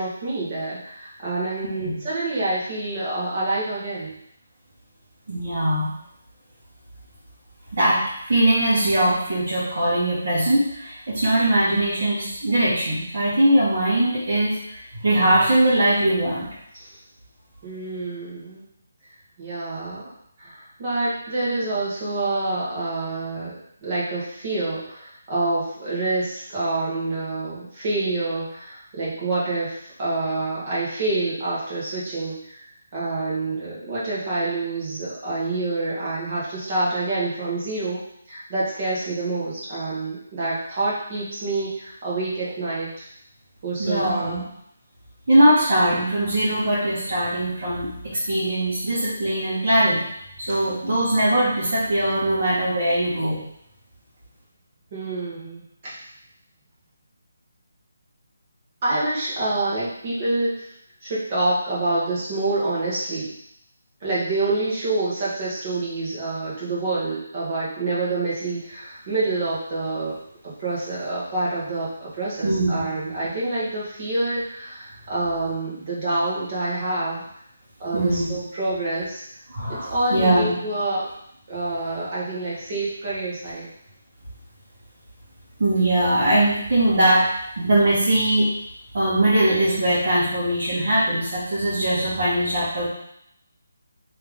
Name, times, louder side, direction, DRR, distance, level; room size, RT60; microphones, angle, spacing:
voice 1, 0.0-4.1 16.8-16.9 17.6-18.6 19.4-20.1 20.4-23.5 23.8-32.6 32.9-38.0 38.3-43.1 43.6-44.4 50.5-50.7 54.9-56.0 58.8-60.7 61.0-63.3 64.0-77.3 77.8-79.2 79.7-81.1 81.5-83.7, right 2 dB, 35° right, -8 dB, 1.6 m, -27 dB
voice 2, 5.3-5.9 7.7-16.5 43.8-44.4 45.3-50.1 50.4-53.4 72.4-72.8 77.9-78.3 79.5-80.5 85.6-87.3 87.6-88.5 88.9-92.9, right 1 dB, 55° right, -10 dB, 1.7 m, -21 dB
3.5 x 3.3 x 3.6 m, 0.73 s
figure-of-eight pair, 160°, 0 cm